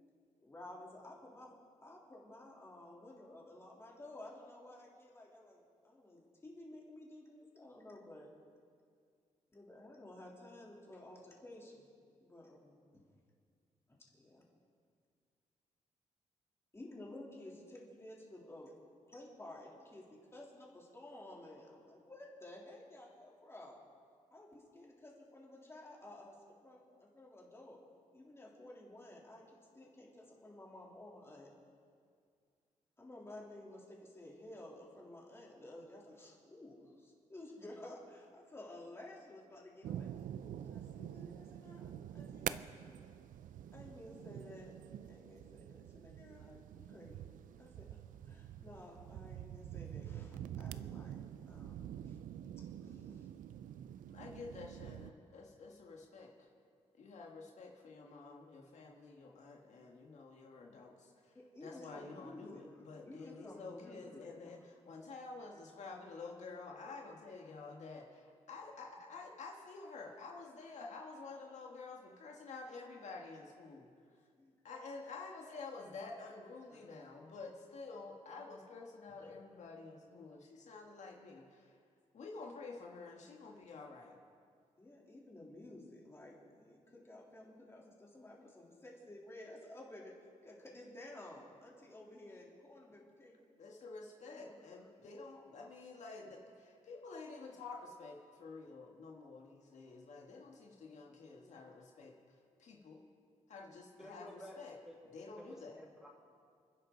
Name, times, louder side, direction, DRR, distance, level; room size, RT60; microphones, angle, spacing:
voice 1, 0.4-1.5 1.8-8.3 9.5-11.9 12.2-13.0 14.0-14.4 16.7-18.7 19.1-23.8 24.3-27.8 28.1-31.5 33.0-40.1 40.4-43.0 43.7-44.7 45.1-47.2 47.6-47.9 48.3-51.2 51.5-52.2 52.6-53.3 61.3-64.2 74.4-74.5 76.7-76.9 84.8-90.1 90.4-93.4 94.3-94.6, left 1 dB, 20° left, -3 dB, 3.4 m, -53 dB
sound 1, 39.8-55.1, right 10 dB, 85° right, 0.5 m, -47 dB
voice 2, 54.1-56.5 56.9-73.9 74.6-81.8 82.1-84.2 93.6-103.0 103.5-104.8 105.1-105.8, left 3 dB, 60° left, 0 dB, 1.7 m, -50 dB
voice 3, 104.0-104.6 104.9-105.0 105.4-106.1, equal, 5° right, -2 dB, 2.2 m, -52 dB
30.0 x 10.5 x 4.0 m, 2.2 s
cardioid pair, 120°, 13 cm